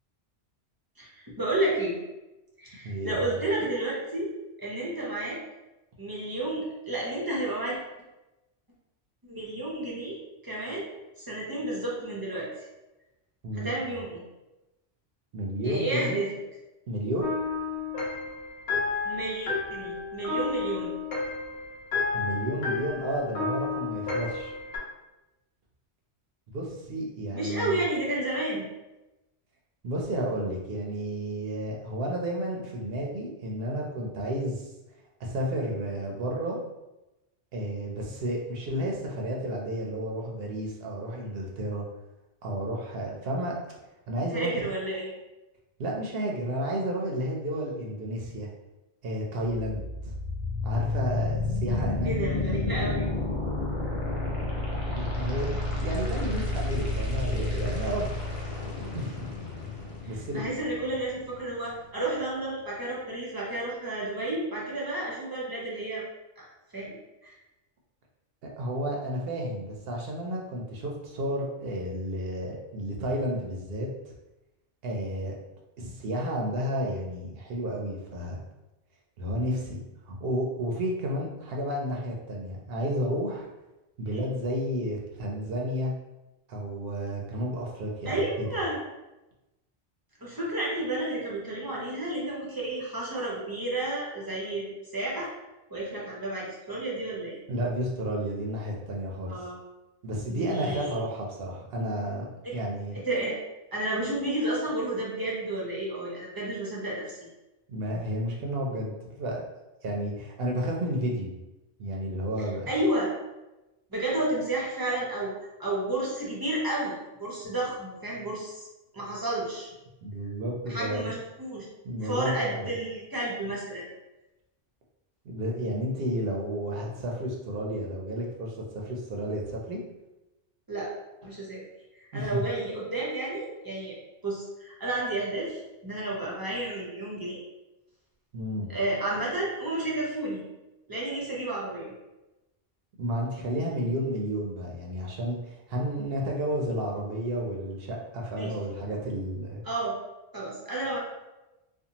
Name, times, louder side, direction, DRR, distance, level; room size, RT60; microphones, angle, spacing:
voice 1, 1.0-1.9 2.6-4.3 4.6-5.4 6.0-7.8 9.3-10.2 10.4-10.9 11.2-12.5 13.5-14.2 15.6-16.3 19.0-20.9 27.3-28.7 44.3-45.1 52.0-53.1 60.0-66.0 66.4-66.5 66.7-67.3 84.1-84.2 88.0-88.8 90.2-94.7 94.9-95.3 95.7-97.4 99.3-99.6 100.3-100.9 102.4-102.5 102.9-103.4 103.7-107.2 112.4-113.1 113.9-115.3 115.6-116.9 117.2-118.7 118.9-119.7 120.7-121.7 122.0-123.8 130.7-130.9 131.2-131.6 131.9-134.0 134.2-137.4 138.7-140.4 140.9-141.9 148.4-148.5 149.6-150.0 150.3-151.0, right 2 dB, 30° right, -5 dB, 0.4 m, -31 dB
voice 2, 2.8-3.2 13.4-13.8 15.3-16.2 16.9-17.3 22.1-24.5 26.5-27.8 29.8-34.7 35.2-36.6 37.5-41.8 42.4-43.6 44.1-44.7 45.8-48.5 49.0-50.1 50.6-52.1 52.4-52.6 54.9-58.1 58.9-59.1 60.1-60.5 68.4-74.1 74.8-75.3 75.8-78.4 79.2-79.8 80.1-83.5 84.0-85.9 86.5-88.5 97.5-99.4 100.0-102.3 102.5-103.0 107.7-109.4 109.8-111.3 111.8-112.7 120.0-121.1 121.8-122.7 125.3-129.8 132.1-132.4 138.3-138.7 143.0-149.6, equal, 65° right, -1 dB, 0.7 m, -31 dB
sound 1, 17.2-24.8, left 4 dB, 60° left, 0.9 m, -32 dB
sound 2, 49.4-61.4, left 2 dB, 40° left, 0.5 m, -31 dB
2.6 x 2.3 x 2.8 m, 0.99 s
omnidirectional pair, 1.2 m